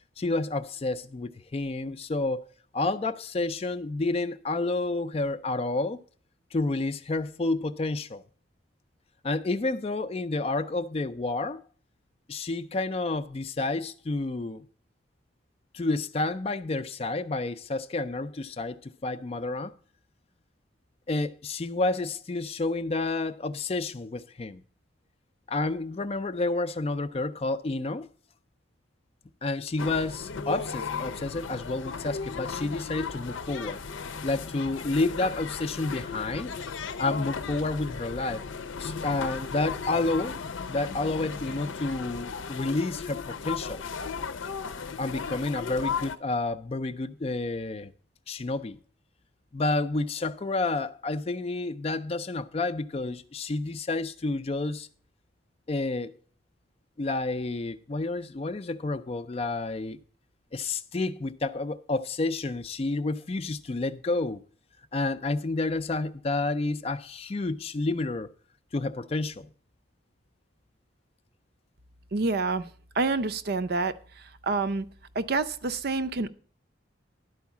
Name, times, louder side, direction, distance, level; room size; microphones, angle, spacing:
voice 1, 0.2-2.5 2.7-6.0 6.5-8.2 9.2-11.6 12.3-14.7 15.7-19.7 21.1-24.6 25.5-28.1 29.4-33.8 34.2-36.5 37.0-38.4 38.8-40.4 40.7-43.8 45.0-47.9 48.3-48.8 49.5-54.9 55.7-56.1 57.0-60.0 60.5-64.4 64.9-68.3 68.7-69.5, left 2 dB, 30° left, 0.4 m, -30 dB
sound 1, 29.8-46.2, left 5 dB, 85° left, 0.7 m, -36 dB
voice 2, 72.1-72.6 73.0-74.0 74.4-74.9 75.2-76.3, right 3 dB, 55° right, 0.6 m, -27 dB
11.5 x 4.7 x 7.1 m
head